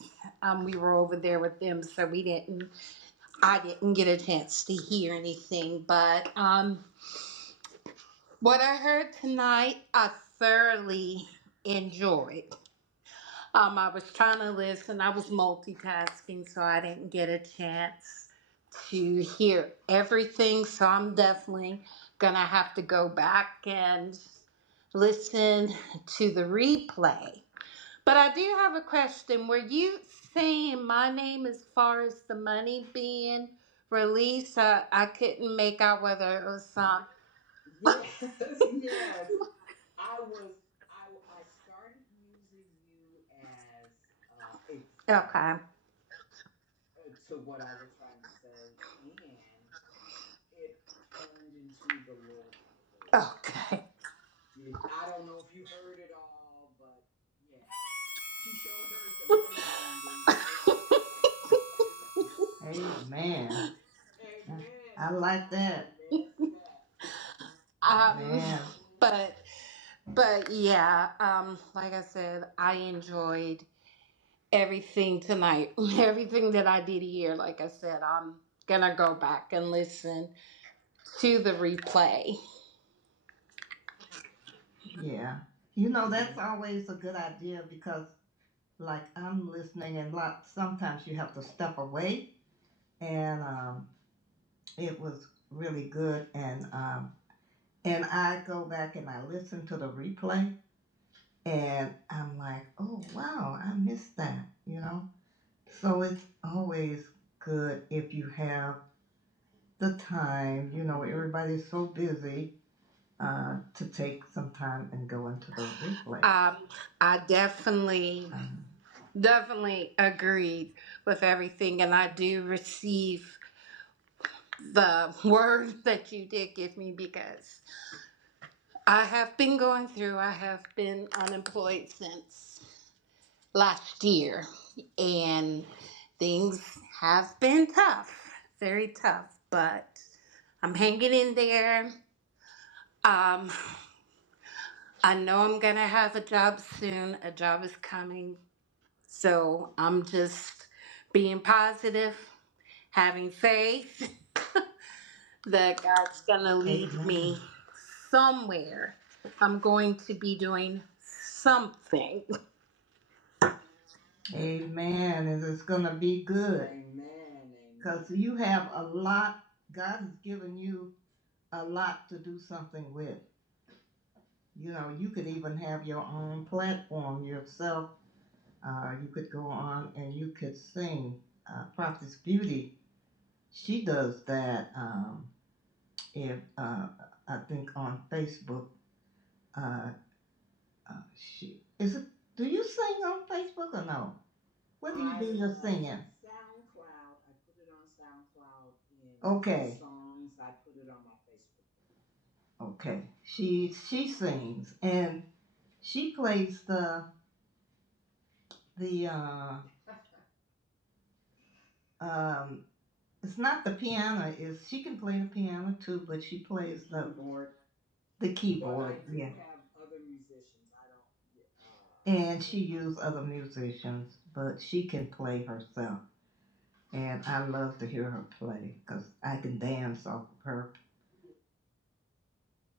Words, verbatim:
Um, we were over there with them, so we didn't, I didn't get a chance to hear anything. But um, what I heard tonight, I thoroughly enjoyed. Um, I was trying to listen. I was multitasking, so I didn't get a chance to hear everything. So I'm definitely going to have to go back and listen to the replay. But I do have a question. Were you saying my name as far as the money being released? I, I couldn't make out whether it was some. Um... Yes, yes. I was, I, I started using you as uh, a okay. to what I was trying to say, and it turned into the Lord. Okay. I don't know if you heard it all, but yeah. She showed her the Amen. Amen. I like that. um, but, but yeah, um, like I said, I enjoyed everything tonight. Everything that I did hear, like I said, I'm going to go back and listen to the replay. Yeah. You know, that's always a good idea because, like, I'm listening and lot, sometimes you have to step away. And um, it was really good. And um, and I go back and I listen to the replay. And I'm like, oh, wow, I missed that, you know. So it's always good if you have the time. You know, everybody's so busy. Uh, to take some time and go into the replay. Um, I definitely, um, definitely agreed with everything, and I do receive the word that you did give me because I have been going through, I have been unemployed since last year, and things have been tough, very tough, but I'm hanging in there. Um, I know I'm going to have a job soon. A job is coming. So I'm just being positive, having faith that God's going to lead me somewhere. I'm going to be doing something. Amen. And it's going to be good. Amen. Because you have a lot. God has given you a lot to do something with. You know, you could even have your own platform yourself. Uh, you could go on and you could sing. Uh, Prophetess Beauty, she does that. Um, if uh, I think on Facebook, uh, uh, she is it. Do you sing on Facebook or no? What do you do? You're singing. SoundCloud. I put it on SoundCloud. In okay. Songs. I put it on my Facebook. Okay, she she sings and she plays the the uh, um it's not the piano. Is she can play the piano too, but she plays the keyboard. The keyboard, yeah. Have other musicians. I don't. Uh, and she used other musicians, but she can play herself. And I love to hear her play because I can dance off of her.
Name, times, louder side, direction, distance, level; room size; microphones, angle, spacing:
voice 1, 0.0-3.1 3.4-7.5 8.4-11.3 11.6-12.4 13.1-17.9 18.7-24.2 24.9-27.3 27.6-30.0 30.4-33.5 33.9-37.0 37.9-38.0 38.9-39.4 44.4-44.5 45.1-45.6 48.8-48.9 50.0-50.3 51.1-51.3 53.1-53.8 59.3-60.0 60.3-62.5 62.7-63.0 63.5-63.7 66.1-66.5 67.0-67.5 67.8-68.7 69.0-73.6 74.5-78.4 78.7-80.3 81.0-82.6 84.1-84.2 115.5-118.5 119.1-123.3 123.7-123.8 124.2-127.4 127.7-128.1 128.9-132.2 133.5-134.6 135.0-139.3 139.5-139.8 140.6-142.0 142.7-143.9 144.5-148.4 149.2-150.5 150.8-152.3 152.9-155.2 155.5-157.5 157.9-158.9 159.4-160.8 161.1-162.4 163.4-163.6, right 6 dB, 60° right, 0.3 m, -28 dB
voice 2, 37.6-39.3 40.0-40.5 40.9-43.9 44.3-45.4 46.9-49.7 50.5-50.8 51.1-53.1 54.5-57.0 57.4-57.8 58.4-60.6 64.2-66.8 68.2-69.0 85.9-86.4 166.5-168.2 194.9-195.7 196.2-199.2 199.8-201.4 209.6-210.2 211.4-211.7 216.7-217.5 218.6-221.1 221.3-222.1 222.4-222.5, left 3 dB, 50° left, 1.4 m, -47 dB
Harmonica, 57.7-62.7, equal, 10° left, 0.6 m, -41 dB
voice 3, 62.6-63.7 64.5-64.6 65.0-65.8 68.1-68.7 70.1-70.2 81.5-81.6 81.8-82.0 84.9-85.4 85.8-88.0 88.8-92.2 93.0-93.8 94.8-95.2 95.5-97.1 97.8-100.5 101.4-105.0 105.7-107.0 107.4-108.8 109.8-112.4 113.2-116.2 118.3-118.7 118.9-119.1 156.7-157.4 164.2-166.7 167.8-169.3 169.7-170.9 171.5-173.2 174.6-177.8 178.6-181.1 181.5-182.7 183.5-185.3 186.1-186.9 187.3-188.6 189.5-190.0 190.9-191.5 191.8-192.0 192.4-194.1 194.8-196.0 199.2-199.8 202.6-205.2 205.8-207.1 208.8-209.7 212.0-212.6 213.2-217.1 218.2-219.3 222.1-224.1 224.3-226.0 226.9-230.7 231.2-231.3, right 1 dB, 15° right, 0.8 m, -34 dB
5.3 x 2.5 x 2.8 m
head